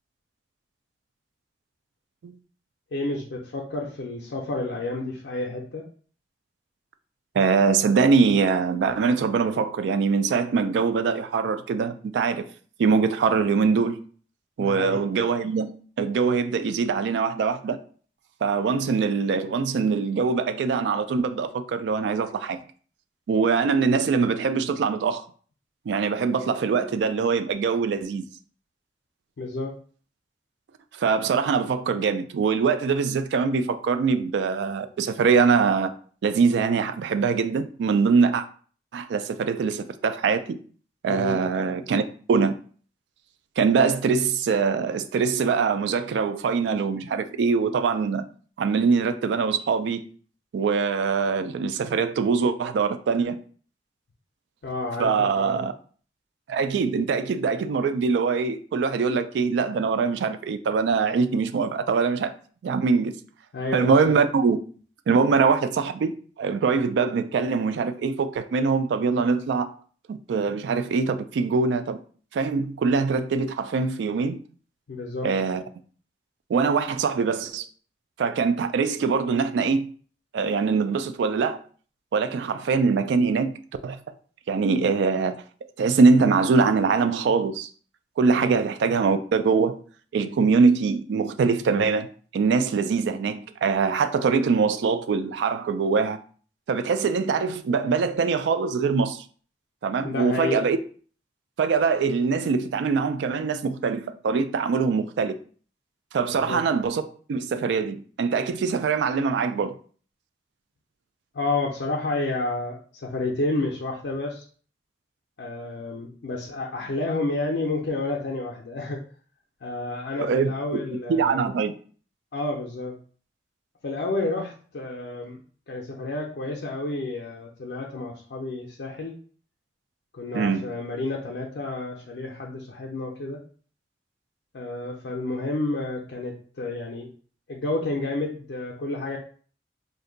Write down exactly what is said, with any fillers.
ايه، مش بتفكر في السفر الايام دي في اي حتة؟ آه صدقني، آه بأمانة ربنا بفكر يعني من ساعة ما الجو بدأ يحرر كده. أنت عارف في موجة حر اليومين دول، و- ده حقيقي. والجو هيبدأ الجو هيبدأ يزيد علينا واحدة واحدة. فوانس إن ال... وانس إن الجو بقى كده، أنا على طول ببدأ أفكر لو أنا عايز أطلع حاجة. وأنا من الناس اللي ما بتحبش تطلع متأخر، يعني بحب أطلع في الوقت ده اللي هو يبقى الجو لذيذ. بالظبط. فبصراحة أنا بفكر جامد، والوقت ده بالذات كمان بيفكرني ب- بسفرية أنا لذيذة، يعني بحبها جدا، من ضمن أح- أحلى السفريات اللي سافرتها في حياتي. مهم. آه كانت هنا. كان بقى ستريس، آه ستريس بقى مذاكرة وفاينل ومش عارف إيه، وطبعا عمالين نرتب أنا وأصحابي، والسفريات تبوظ واحدة ورا التانية. اه، عارف الحوار ده. اكيد انت اكيد اكيد مريت بيه، اللي هو ايه، كل واحد يقول لك ايه، لا ده انا ورايا مش عارف ايه، طب انا عيلتي مش موافقه، طب انا مش عارف، يا عم انجز. ايوه، المهم بالظبط. انا المهم انا واحد صاحبي برايفت بقى بنتكلم ومش عارف ايه، فكك منهم، طب يلا نطلع، طب مش عارف ايه، طب في الجونه، طب فاهم، كلها اترتبت حرفيا في يومين. بالظبط. آه وانا واحد صاحبي بس، فكان ريسكي برضو ان احنا ايه، آه يعني نتبسط ولا لا. ولكن حرفيا المكان هناك تحفه، يعني آه تحس ان انت معزول عن العالم خالص. كل حاجه هتحتاجها موجوده جوه. الكوميونتي مختلف تماما، الناس لذيذه هناك، آه حتى طريقه المواصلات والحركه جواها. فبتحس ان انت عارف ب- بلد تانية خالص غير مصر. تمام. ده وفجاه حقيقي. بقيت فجاه بقى الناس اللي بتتعامل معاهم كمان ناس مختلفه، طريقه تعاملهم مختلفه. فبصراحة أنا بالظبط. اتبسطت بالسفرية دي. أنت أكيد في سفرية معلمة معاك برضه. اه، بصراحة هي سفريتين مش واحدة بس. آم، بس أ- احلاهم يعني ممكن اقولها تاني واحدة. آه، انا في الاول احكي لي عنها اه طيب. آه، بالظبط. في الاول رحت، آم، كانت سفرية كويسة قوي. آه، طلعت مع اصحابي الساحل. كنا في امم. مارينا ثلاثة، شاليه حد صاحبنا وكده. آه، فالمهم، آه، كانت آه، يعني الجو كان جامد، آه، كل حاجة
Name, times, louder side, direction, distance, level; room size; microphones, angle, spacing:
voice 1, 2.9-5.8 14.6-15.0 29.4-29.7 41.1-41.4 54.6-55.7 63.5-64.1 74.9-75.3 88.4-88.5 100.0-100.6 106.3-106.6 111.3-114.5 115.4-119.0 119.6-121.5 122.3-123.0 123.8-125.4 125.7-129.2 130.1-133.4 134.5-137.1 137.5-139.2, left 2 dB, 75° left, 0.5 m, -30 dB
voice 2, 7.3-12.5 12.8-14.0 14.6-15.7 16.0-17.8 18.4-22.6 23.3-25.2 25.9-28.2 30.9-35.9 36.2-38.4 38.9-40.6 41.0-42.0 42.3-42.5 43.6-48.2 48.6-50.1 50.5-53.4 55.0-55.7 56.5-62.3 62.6-63.1 63.7-64.6 65.1-69.7 70.1-72.0 72.3-74.4 75.2-75.6 76.5-77.7 78.2-79.9 80.3-81.6 82.1-83.5 83.8-84.0 84.5-85.4 85.8-87.7 88.2-89.7 90.1-92.1 92.3-96.2 96.7-99.2 99.8-100.8 101.6-105.4 106.1-107.0 107.3-109.7 120.2-120.8 121.1-121.7 130.3-130.7, right 5 dB, 80° right, 0.3 m, -23 dB
2.6 x 2.2 x 3.7 m
head